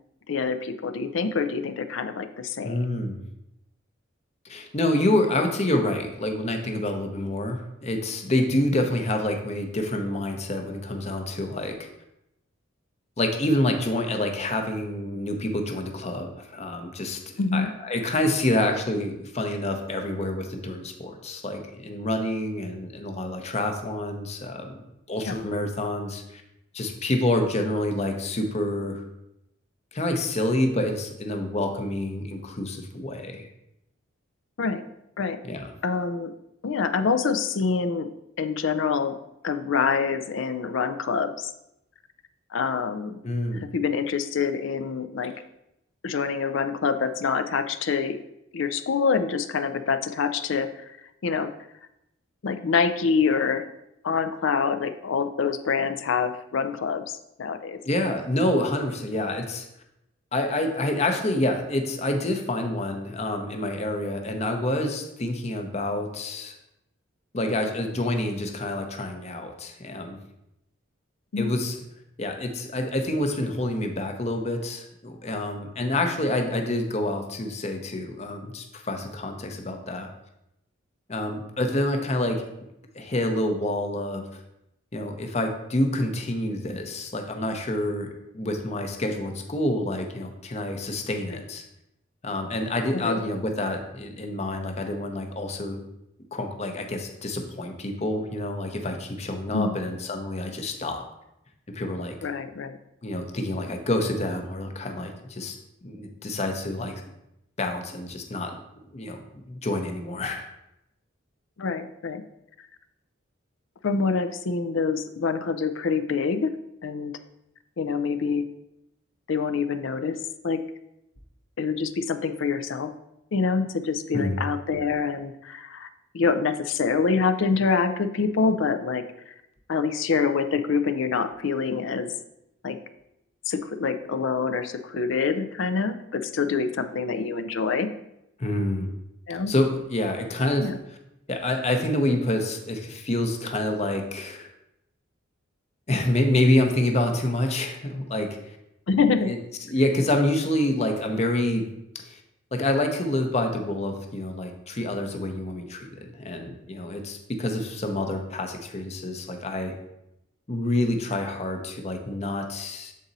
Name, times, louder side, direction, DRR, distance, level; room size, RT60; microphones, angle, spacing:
voice 1, 0.3-2.9 17.4-17.7 34.6-34.8 35.2-35.4 35.8-36.3 36.6-39.2 39.4-41.5 42.5-43.2 43.5-45.4 46.0-48.2 48.5-50.9 51.2-51.5 52.4-53.7 54.0-57.8 71.3-71.5 91.3-91.4 92.9-93.2 99.5-99.8 102.2-102.8 111.6-112.2 113.8-116.5 116.8-117.2 117.8-118.5 119.3-120.7 121.6-122.9 123.3-125.9 126.1-129.3 129.7-132.1 132.6-132.8 133.5-137.9 139.3-139.5 140.6-140.8 148.9-149.4, left 5 dB, 70° left, 11 dB, 0.5 m, -26 dB
voice 2, 2.6-3.2 4.4-11.9 13.2-24.8 25.1-26.4 26.7-29.0 29.9-33.5 35.4-35.7 43.2-43.6 57.8-59.6 60.3-66.6 67.3-70.2 71.4-71.7 72.2-80.1 81.1-82.4 82.9-84.4 84.9-88.1 88.3-91.6 92.2-95.8 96.3-101.0 101.7-102.2 103.0-105.5 105.8-107.0 107.6-108.6 108.9-110.5 124.1-124.4 138.4-138.9 139.5-140.7 141.3-144.5 145.9-148.5 149.2-149.4 149.7-151.7 151.9-152.2 152.5-159.7 160.5-162.9, left 1 dB, 35° left, 5 dB, 0.7 m, -27 dB
7.4 x 4.0 x 4.0 m, 0.84 s
head